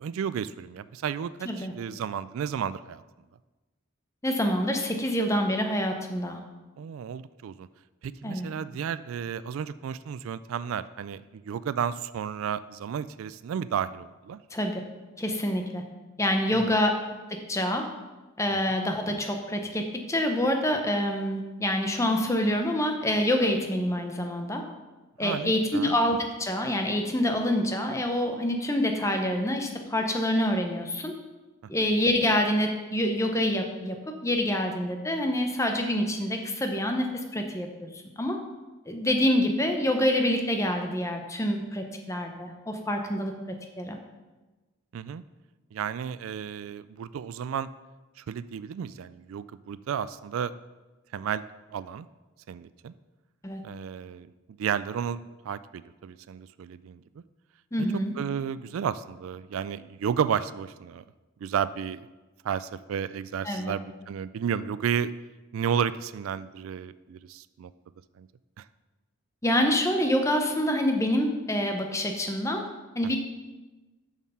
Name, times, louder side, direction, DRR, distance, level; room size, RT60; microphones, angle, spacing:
voice 1, 0.0-3.0 6.8-7.7 8.0-14.4 16.5-16.7 18.5-18.6 25.2-26.0 31.6-31.7 44.9-45.2 45.7-47.7 48.2-50.5 51.1-51.4 51.7-52.1 52.5-52.9 53.6-54.3 54.6-57.2 58.2-61.0 61.4-62.1 62.4-65.1 65.5-67.7 68.2-68.3 68.6-68.7, right 8 dB, 75° right, 16 dB, 0.3 m, -32 dB
voice 2, 4.2-6.4 8.2-8.6 14.5-14.8 15.2-15.8 16.2-16.9 17.3-17.8 18.4-24.6 25.2-31.1 31.7-34.0 34.2-37.1 37.3-38.4 38.9-44.0 53.4-53.6 57.7-58.1 63.4-63.8 69.4-72.6 73.0-73.2, left 1 dB, 15° left, 4 dB, 0.8 m, -26 dB
7.3 x 6.4 x 5.6 m, 1.2 s
head